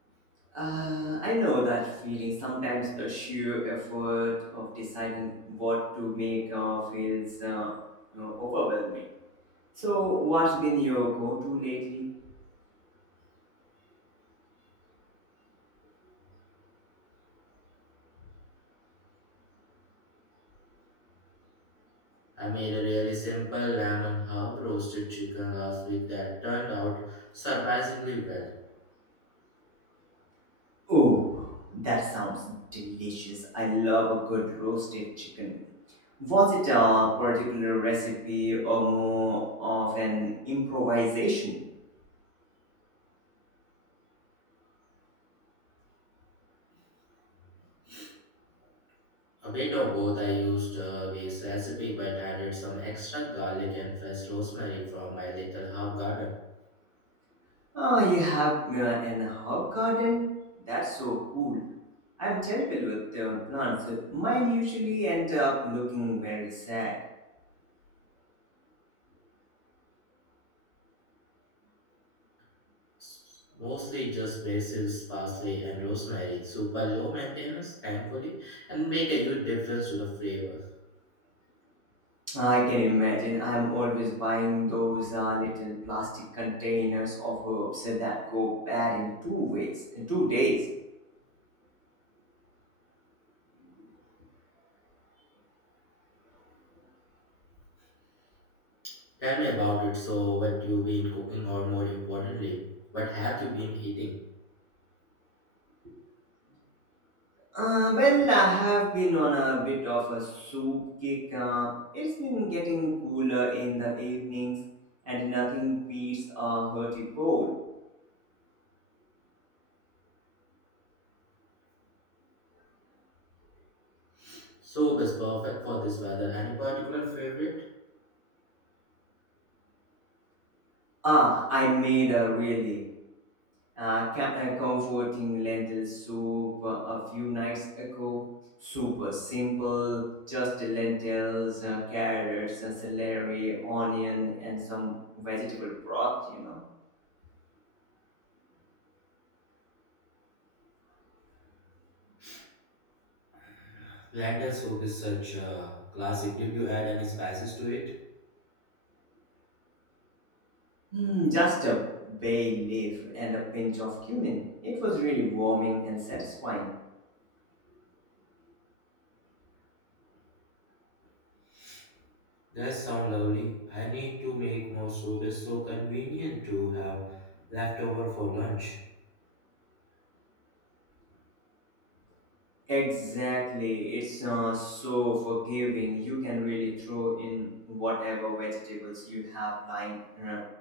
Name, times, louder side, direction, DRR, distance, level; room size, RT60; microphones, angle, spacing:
voice 1, 0.5-7.7 8.1-9.0 9.8-12.0 30.9-32.4 32.7-35.6 36.2-41.6 57.7-60.2 60.7-61.6 62.2-66.9 82.3-89.7 89.9-90.7 107.5-114.6 115.0-117.5 131.0-132.8 133.8-138.2 138.6-140.0 140.3-144.9 145.2-146.6 160.9-166.7 182.7-190.4, equal, 25° right, -8 dB, 0.7 m, -28 dB
voice 2, 22.3-28.5 47.9-48.1 49.4-56.3 73.0-73.2 73.5-80.6 98.8-104.2 124.2-127.6 152.2-152.4 153.3-157.9 171.5-171.8 172.5-177.2 177.5-178.8, equal, 15° left, -11 dB, 0.6 m, -32 dB
2.6 x 2.5 x 2.4 m, 0.97 s
figure-of-eight pair, 145°, 46 cm